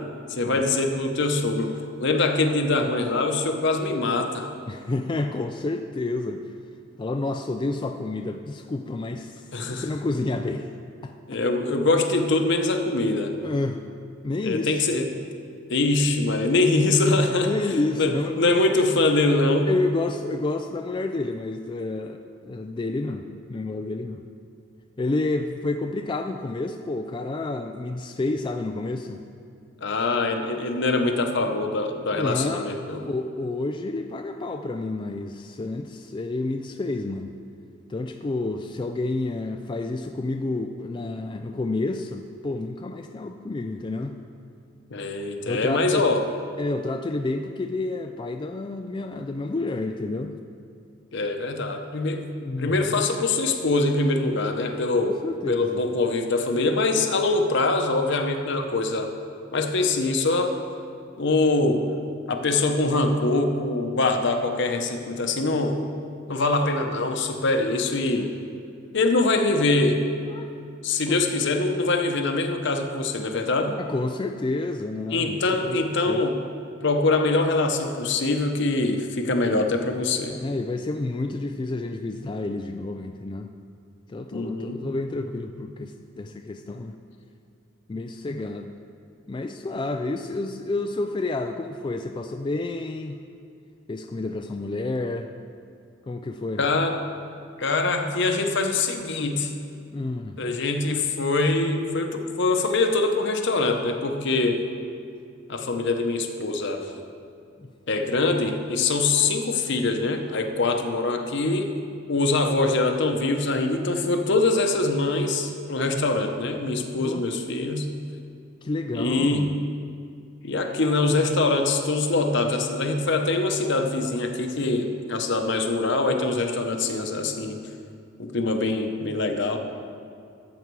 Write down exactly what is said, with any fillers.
Você vai dizer pro teu sogro: lembra aquele dia das mães lá? O senhor quase me mata. Com certeza. Fala: nossa, odeio sua comida, desculpa, mas você não cozinha bem. É, eu, eu gosto de tudo menos a comida. Ah, nem é, isso. Tem que ser. Ixi, Maria, nem isso. Nem isso não, não, não é muito fã dele, não. Eu gosto, eu gosto da mulher dele, mas é, dele não. Não gosto dele, não. Ele foi complicado no começo, pô. O cara me desfez, sabe, no começo. Ah, ele, ele não era muito a favor da, da relacionamento. Não. Hoje ele paga pau pra mim, mas antes ele me desfez, mano. Então, tipo, se alguém é, faz isso comigo na, no começo, pô, nunca mais tem algo comigo, entendeu? É, então é, mas ó... É, eu trato ele bem porque ele é pai da minha, da minha mulher, entendeu? É verdade. Primeiro, primeiro faça por sua esposa em primeiro lugar, né? Pelo, pelo bom convívio da família, mas a longo prazo, obviamente, não é uma coisa... Mas pense isso, o, a pessoa com rancor, guardar qualquer ressentimento assim, não, não vale a pena não, supere isso e ele não vai viver, se Deus quiser, não vai viver na mesma casa que você, não é verdade? Ah, com certeza. Né? Então, então, procura a melhor relação possível que fica melhor até para você. É, e vai ser muito difícil a gente visitar eles de novo, entendeu? Então eu tô, uhum. tô, tô bem tranquilo por essa questão, bem sossegado. Mas suave. E o, o, o seu feriado, como foi? Você passou bem? Fez comida para sua mulher? Como que foi? Cara, cara, aqui a gente faz o seguinte. Hum. A gente foi, foi, foi a família toda para o restaurante, né? Porque a família de minha esposa é grande e são cinco filhas, né? Aí quatro moram aqui, os avós dela estão vivos ainda, então foram todas essas mães para o restaurante, né? Minha esposa, meus filhos. Que legal. E, e aquilo, né? Os restaurantes todos lotados. A gente foi até em uma cidade vizinha aqui, que é uma cidade mais rural, aí tem uns restaurantes assim, assim um clima bem, bem legal.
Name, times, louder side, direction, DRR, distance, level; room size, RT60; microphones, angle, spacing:
voice 1, 0.3-1.7 2.0-4.4 9.5-9.8 11.3-13.3 14.4-15.1 15.7-17.5 17.9-19.7 29.8-33.1 44.9-46.2 51.1-52.2 52.6-55.2 55.5-59.1 59.5-60.6 61.2-61.8 62.3-65.8 66.3-68.3 68.9-70.0 70.8-73.8 75.1-76.3 76.8-80.4 84.3-84.8 96.6-97.0 97.6-99.5 100.4-104.6 105.5-106.9 107.9-111.7 112.1-117.9 118.9-119.6 120.4-127.6 128.2-129.6, left 3 dB, 65° left, 5 dB, 1.0 m, -23 dB
voice 2, 4.7-6.5 7.0-9.4 9.7-10.7 11.0-11.1 13.4-13.8 14.2-14.8 17.4-18.6 19.6-24.2 25.0-29.2 32.1-32.7 33.1-37.3 37.9-44.2 45.5-46.1 46.6-50.3 52.4-52.8 55.0-55.8 70.3-70.5 71.1-71.2 73.8-75.8 76.0-76.2 80.3-83.5 84.1-87.0 87.9-88.7 89.3-93.1 93.9-95.3 96.1-96.6 99.9-100.4 107.6-107.7 116.9-117.2 118.6-119.5, left 2 dB, 25° left, 5 dB, 0.3 m, -29 dB
13.5 x 7.3 x 4.7 m, 2.4 s
head